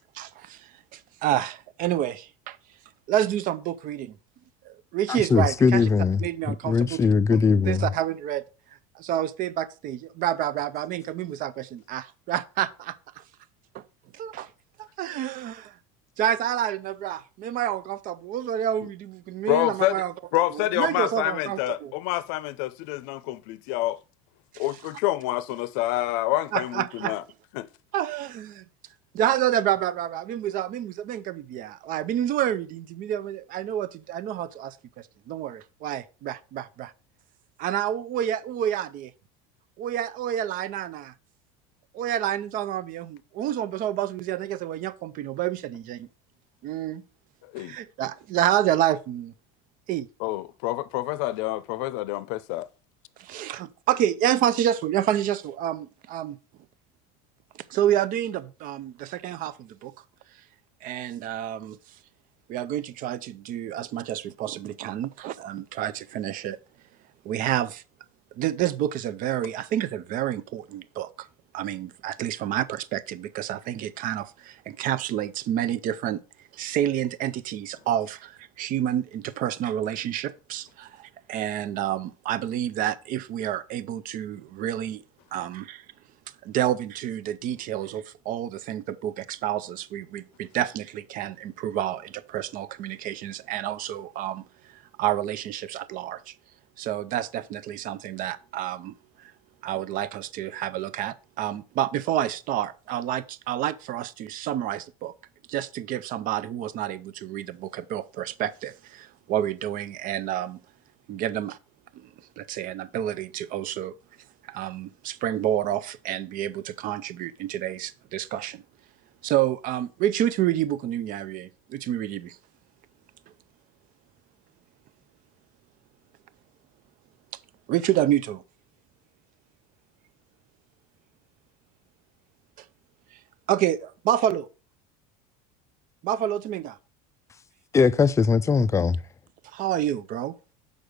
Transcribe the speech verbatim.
Ah, anyway, let's do some book reading. Richie is right. The Good evening. Made me uncomfortable. Richie, good evening. Things I haven't read, so I'll stay backstage. Blah blah blah blah. I mean, can we move that question? Ah. Guys, I like the bra. Make my uncomfortable. What's the real reading book? Bro, said, bro, said your assignment. Uh, my assignment of students non complete. Yeah. Oh, show me so no sa. One time we do na. Just the blah blah blah blah. Me musa, me musa, me nka bibia. Why? Me no reading. I know what to. I know how to ask you questions. Don't worry. Why? Blah blah blah. And I oh yeah oh yeah there. Oh yeah oh yeah line na na. Oh yeah line so na be hu. Who so person about to say na say we nya company o ba bi shade njen. Mm. Yeah, yeah, how's your life? Hey. Oh, prof, professor, the professor, the professor. Okay, yeah, fancy just yeah, fancy just um um. So we are doing the um the second half of the book, and um we are going to try to do as much as we possibly can. Um, try to finish it. We have th- this book is a very I think it's a very important book. I mean, at least from my perspective, because I think it kind of encapsulates many different salient entities of human interpersonal relationships. And um, I believe that if we are able to really um, delve into the details of all the things the book espouses, we, we, we definitely can improve our interpersonal communications and also um, our relationships at large. So that's definitely something that um, I would like us to have a look at. Um, but before I start, I'd like I'd like for us to summarize the book, just to give somebody who was not able to read the book a bit of perspective, what we're doing, and um, give them, let's say, an ability to also um, springboard off and be able to contribute in today's discussion. So, um, Richie, what do you read the book on you? What do you read the book? Richard Amuto. Okay, Buffalo. Buffalo Tuminga. Yeah, Cassius, my tongue. How are you, bro?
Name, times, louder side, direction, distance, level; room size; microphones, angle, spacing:
voice 1, 0.1-2.6 3.1-4.1 4.6-5.8 6.2-7.0 7.3-7.4 7.6-8.4 8.9-13.2 13.7-13.8 14.1-14.5 14.8-15.7 16.2-20.1 20.5-21.9 24.5-24.6 26.5-27.1 27.9-28.6 29.1-36.9 37.6-39.1 39.8-41.1 41.9-46.1 46.6-47.0 47.6-49.3 49.9-50.1 53.2-56.4 57.7-59.9 60.8-61.8 62.5-66.6 67.2-67.8 68.4-71.3 71.5-76.2 76.5-85.0 85.3-85.8 86.4-94.4 95.0-96.3 96.8-99.3 99.6-105.1 105.5-110.6 111.1-111.6 112.0-112.1 112.4-113.9 114.5-118.6 119.2-122.4 127.7-128.4 133.5-134.5 136.0-136.8 139.4-140.3, right 11 dB, 50° right, 0.5 m, -28 dB
voice 2, 5.1-6.2 6.5-7.9 137.7-139.0, left 5 dB, 15° left, 0.3 m, -20 dB
voice 3, 19.5-20.0 20.3-24.0 24.6-27.2 27.5-27.7 47.5-47.8 50.2-52.7, left 16 dB, 70° left, 0.6 m, -27 dB
6.4 x 5.2 x 5.0 m
supercardioid pair, 110°, 18 cm